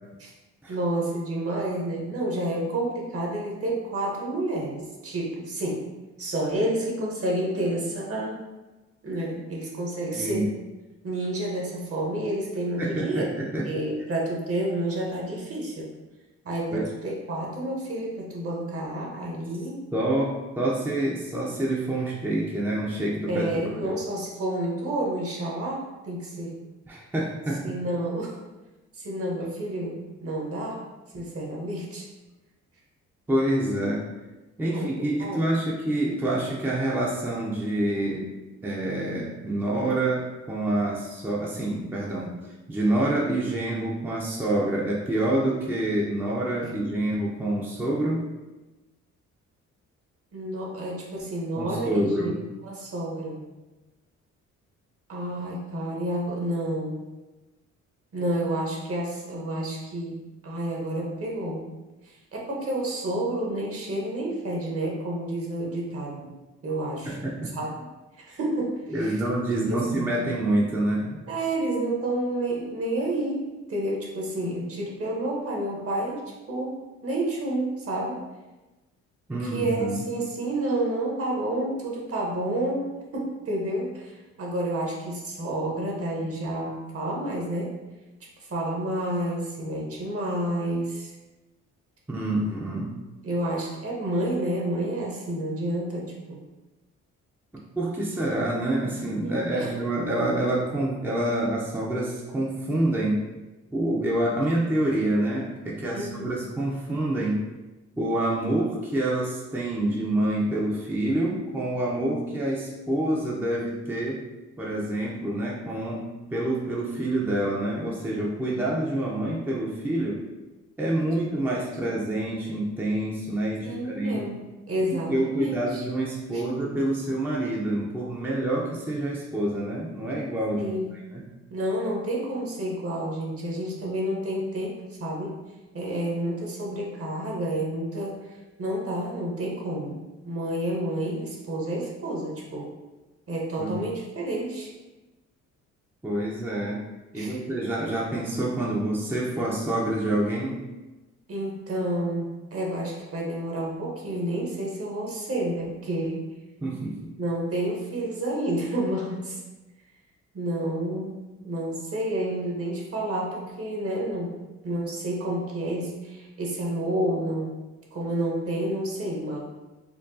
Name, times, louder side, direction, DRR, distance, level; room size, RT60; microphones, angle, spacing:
voice 1, 0.7-5.9 6.2-8.4 9.0-10.5 11.0-13.3 13.6-15.9 16.4-19.8 23.3-26.5 27.6-28.4 28.9-30.8 31.1-32.1 34.7-35.4 50.3-53.5 55.1-57.0 58.1-60.2 60.4-61.6 62.0-66.3 66.6-67.2 67.5-67.7 68.3-69.2 69.7-70.0 71.3-76.2 76.5-78.2 79.4-87.7 88.4-91.1 93.2-96.4 99.2-99.7 105.9-106.3 121.5-122.0 123.6-124.4 124.7-125.8 126.3-126.4 128.2-128.4 130.6-130.9 131.5-134.7 135.0-135.3 135.7-142.7 143.3-144.7 147.1-147.4 151.3-156.3 157.2-159.4 160.3-161.1 161.4-164.3 164.6-167.6 167.9-169.4, right 1 dB, 50° right, -2 dB, 1.0 m, -30 dB
voice 2, 10.1-10.5 12.8-13.7 16.7-16.9 19.9-23.9 26.9-27.7 33.3-34.0 34.6-38.3 38.6-48.3 51.6-52.4 67.1-67.5 68.9-71.2 79.3-80.1 92.1-92.9 97.5-103.3 103.7-107.5 108.0-114.2 114.6-120.2 120.8-124.2 124.9-131.2 143.6-143.8 146.0-146.9 147.1-150.6 156.6-157.0, right 1 dB, 5° right, -4 dB, 0.5 m, -27 dB
4.4 x 2.2 x 2.7 m, 1.1 s
cardioid pair, 90°, 30 cm